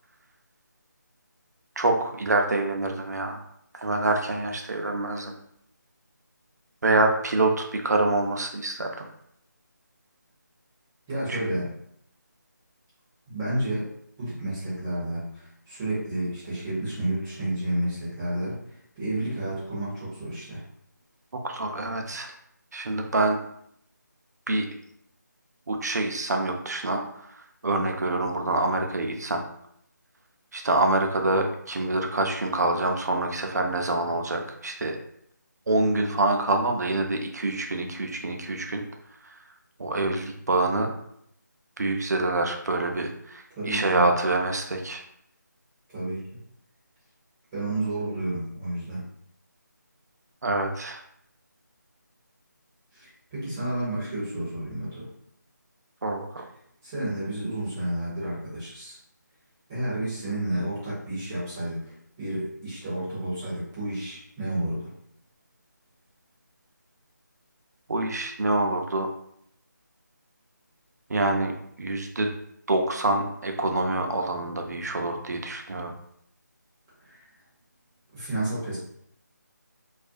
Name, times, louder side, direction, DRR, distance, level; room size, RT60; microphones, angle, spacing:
voice 1, 1.8-3.4 3.7-5.4 6.8-9.1 11.3-11.4 21.4-22.3 22.7-23.4 24.5-24.7 25.7-27.4 27.6-29.4 30.5-35.0 35.7-38.8 39.8-40.9 41.8-45.0 50.4-51.0 56.0-56.4 67.9-69.1 71.1-72.3 72.7-75.9, right 2 dB, 60° right, 3 dB, 0.4 m, -26 dB
voice 2, 11.1-11.7 13.3-13.9 14.2-20.6 43.5-44.1 45.9-46.4 47.5-49.0 52.9-55.1 56.8-59.0 59.7-64.9 77.0-77.2 78.1-78.8, right 1 dB, 10° right, -10 dB, 0.5 m, -31 dB
2.4 x 2.1 x 2.5 m, 0.70 s
figure-of-eight pair, 170°, 10 cm